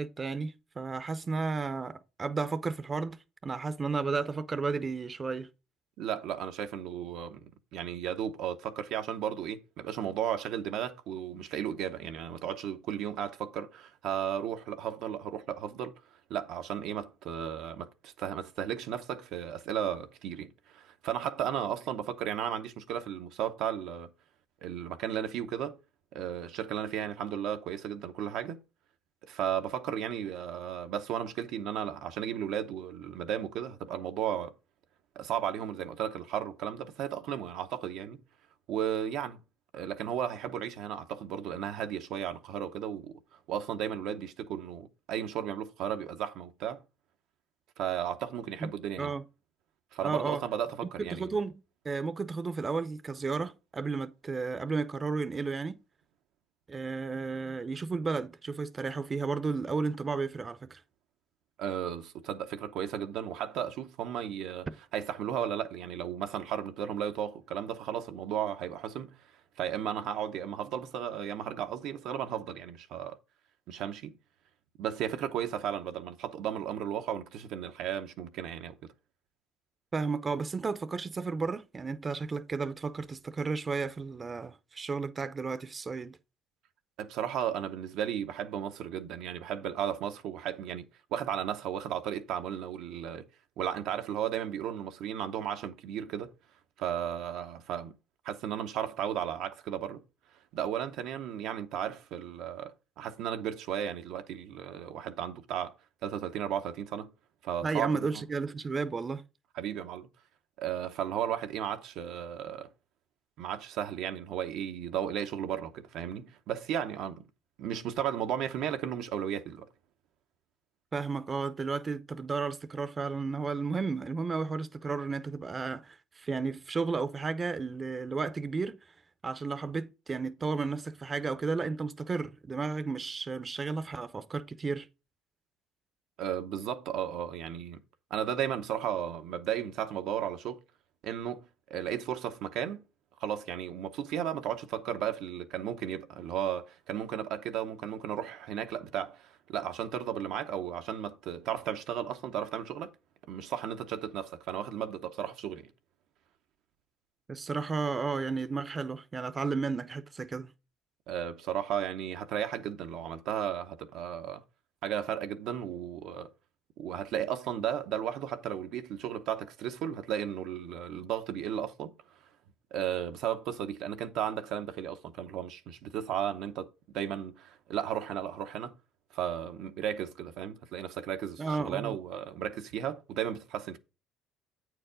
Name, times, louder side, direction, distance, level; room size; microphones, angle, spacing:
voice 1, 0.0-5.5 48.6-48.7 49.0-49.2 50.0-50.4 51.0-51.5 51.8-55.8 56.7-60.8 79.9-86.2 107.6-109.2 120.9-128.8 129.2-134.9 157.3-160.5 181.4-182.0, right 4 dB, 30° right, 0.7 m, -33 dB
voice 2, 6.0-15.9 16.3-24.1 24.6-25.8 26.1-28.6 29.3-34.5 35.2-38.2 38.7-39.4 39.7-46.8 47.8-49.1 49.9-51.3 61.6-64.7 64.9-69.1 69.6-73.2 73.7-74.2 74.8-78.9 87.0-90.9 91.1-93.2 93.6-96.3 96.8-97.9 98.2-100.0 100.5-105.7 106.0-107.1 107.4-108.2 109.5-110.1 110.6-112.7 113.4-117.2 117.6-119.7 136.2-137.8 138.1-140.6 141.0-141.4 141.7-142.8 143.2-152.9 153.3-155.7 161.1-164.4 164.8-166.3 166.8-171.9 172.7-176.7 176.9-178.8 179.1-183.8, right 9 dB, 70° right, 0.7 m, -34 dB
8.4 x 4.7 x 4.9 m
supercardioid pair, 95°, 0 cm